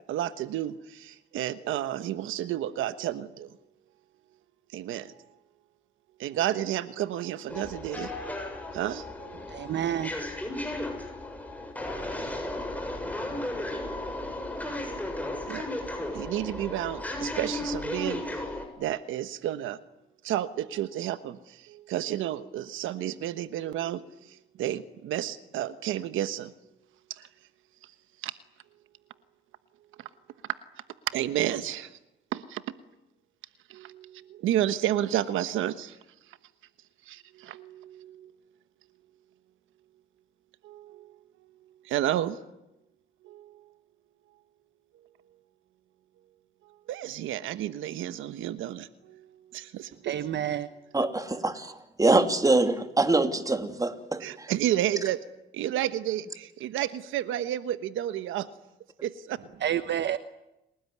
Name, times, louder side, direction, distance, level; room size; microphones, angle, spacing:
voice 1, 0.1-3.5 4.7-5.1 6.2-9.6 15.5-15.7 16.0-18.2 18.8-19.8 20.2-26.5 27.1-27.3 27.8-27.9 28.2-28.3 30.0-30.1 31.1-32.0 32.3-32.6 33.7-36.0 37.1-38.3 40.6-41.1 41.8-42.4 43.2-43.5 46.9-50.1 54.2-55.2 55.5-58.5 59.0-59.4, right 12 dB, 85° right, 1.2 m, -31 dB
sound 1, 7.5-18.7, left 1 dB, 5° left, 7.2 m, -35 dB
voice 2, 9.5-10.1 50.0-50.7 59.6-60.2, right 10 dB, 60° right, 1.1 m, -29 dB
voice 3, 50.9-54.5, right 2 dB, 15° right, 2.7 m, -25 dB
30.0 x 19.0 x 9.6 m
cardioid pair, 90°, 20 cm